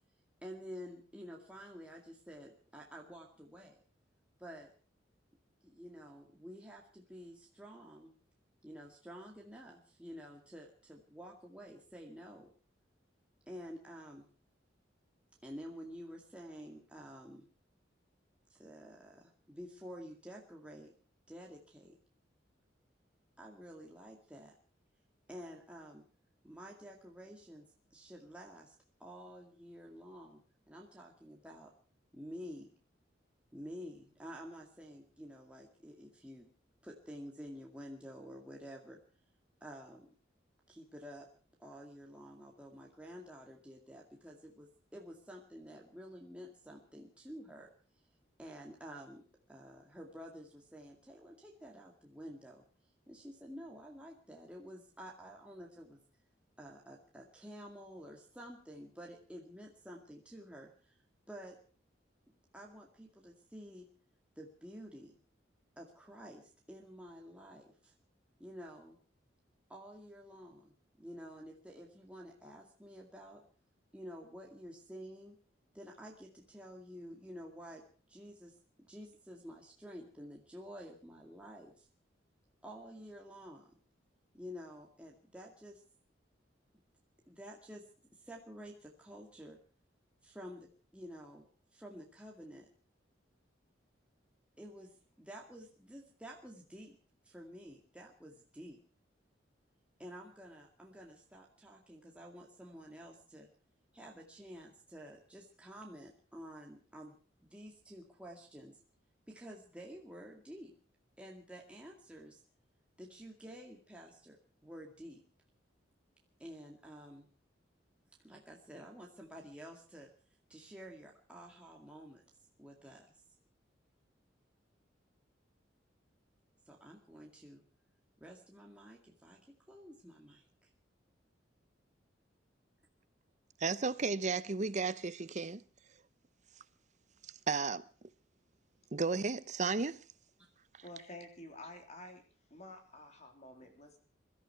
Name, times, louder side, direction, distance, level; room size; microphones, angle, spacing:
voice 1, 0.4-3.8 4.4-4.7 5.6-8.1 8.6-12.5 13.5-14.3 15.4-17.5 18.5-20.9 21.3-22.0 23.4-24.5 25.3-26.0 26.4-30.4 30.7-31.7 32.1-32.7 33.5-36.5 36.8-39.0 39.6-40.1 40.7-41.3 41.6-47.7 48.4-49.2 49.5-52.6 53.1-56.0 56.6-61.0 61.3-61.6 62.5-63.9 64.4-65.2 65.8-67.9 68.4-69.0 69.7-70.7 71.0-73.4 73.9-75.4 75.7-77.8 78.1-78.6 78.9-81.9 82.6-83.7 84.3-85.8 87.3-87.8 88.1-89.6 90.2-91.4 91.7-92.7 94.6-97.0 97.2-98.8 100.0-103.5 103.9-107.2 107.4-108.8 109.3-110.7 111.2-112.4 113.0-114.4 114.6-115.2 116.4-117.2 118.2-120.1 120.5-122.2 122.6-123.2 126.7-127.6 128.2-130.7 140.4-140.5, equal, 5° right, 2.2 m, -50 dB
voice 2, 133.6-135.6 137.5-137.8 138.9-140.0, right 4 dB, 40° right, 0.7 m, -33 dB
voice 3, 140.8-142.2 142.5-144.0, left 1 dB, 40° left, 3.5 m, -50 dB
23.0 x 13.5 x 4.6 m
head